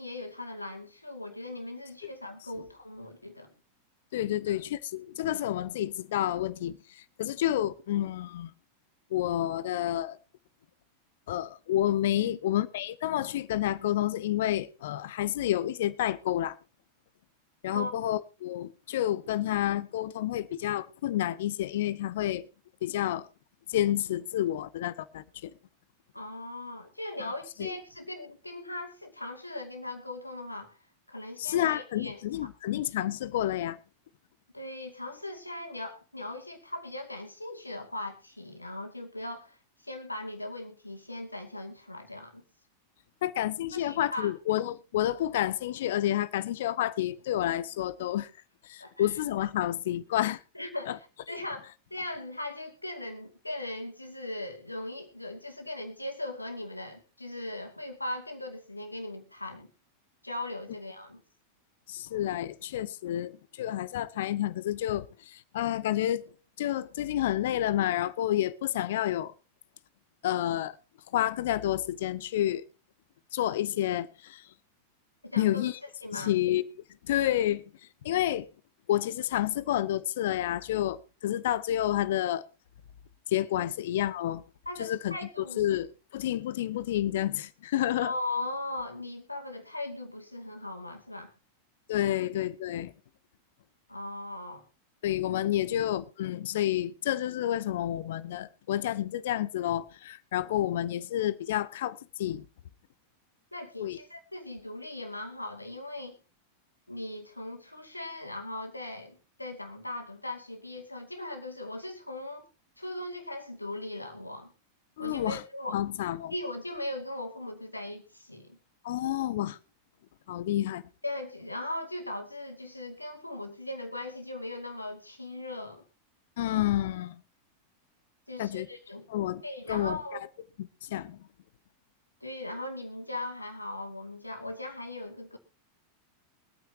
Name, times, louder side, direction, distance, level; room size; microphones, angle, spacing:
voice 1, 0.0-3.5 4.5-4.6 12.2-12.4 17.7-17.9 26.1-30.8 31.1-32.2 34.5-42.4 43.7-44.3 48.8-49.1 50.5-59.7 60.2-61.2 75.2-75.7 76.0-76.3 83.6-83.7 84.7-85.6 88.0-91.3 93.9-94.6 103.5-106.2 106.9-112.5 112.8-114.5 115.0-115.8 116.3-118.6 121.0-125.8 128.3-129.1 129.4-130.3 132.2-135.4, left 1 dB, 85° left, 2.4 m, -39 dB
voice 2, 4.1-8.5 9.1-10.2 11.3-16.6 17.6-22.5 22.8-23.3 23.7-25.5 27.6-27.7 31.4-33.8 43.2-48.3 48.6-50.4 50.9-51.0 51.3-51.4 61.9-66.3 66.6-69.3 70.2-70.8 71.1-72.6 73.3-74.5 75.4-75.8 76.1-76.6 77.1-77.6 78.0-78.5 78.9-82.4 83.3-84.4 84.8-85.2 85.6-88.1 91.9-92.9 95.0-102.4 103.8-104.0 115.0-115.4 115.7-116.3 118.8-119.6 120.3-120.8 126.4-127.2 128.4-128.7 129.1-129.4 129.7-130.0 130.8-131.2, left 12 dB, 55° left, 0.7 m, -29 dB
23.5 x 9.2 x 2.9 m
figure-of-eight pair, 90°, 0 cm